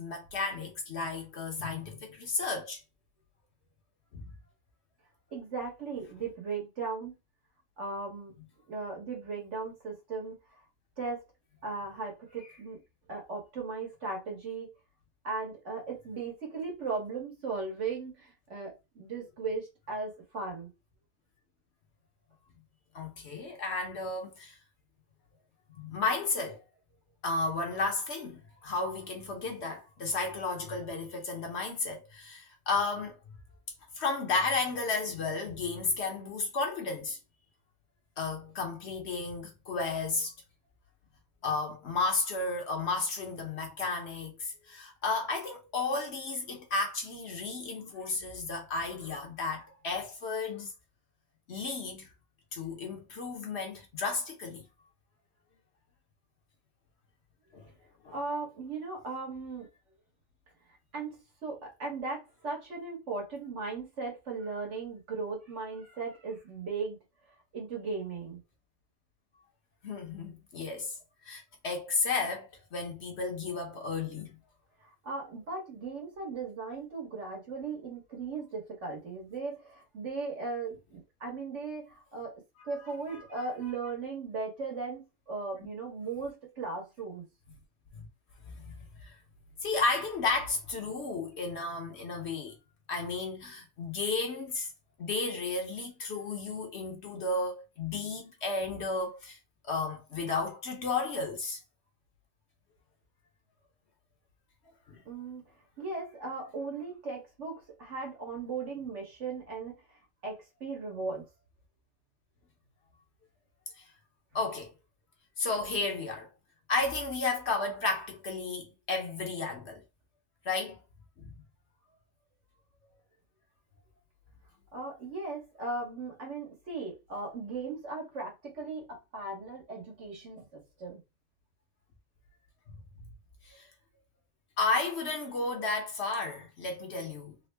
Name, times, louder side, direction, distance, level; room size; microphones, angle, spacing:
voice 1, 0.0-2.8 4.1-4.3 22.9-24.6 25.7-26.6 27.2-33.2 33.9-37.2 38.2-40.3 41.4-50.7 51.5-52.1 52.5-54.6 57.5-57.7 58.0-58.1 69.8-70.9 71.2-74.4 83.1-83.2 87.9-88.1 88.6-88.7 89.0-89.2 89.6-92.6 92.9-94.7 95.0-99.4 99.6-101.6 104.9-105.0 113.8-113.9 114.3-114.7 115.4-116.3 116.7-119.8 120.4-120.8 121.2-121.3 133.4-133.7 134.6-137.3, left 3 dB, 60° left, 1.0 m, -33 dB
voice 2, 5.3-7.1 7.8-8.3 8.7-10.4 11.0-11.2 11.6-12.8 13.1-14.7 15.2-20.7 58.1-59.7 60.9-67.0 67.5-68.4 74.8-82.4 82.7-87.2 105.0-105.4 105.8-109.7 110.2-111.2 124.7-131.0, right 4 dB, 65° right, 1.6 m, -37 dB
3.5 x 2.1 x 3.3 m
omnidirectional pair, 1.4 m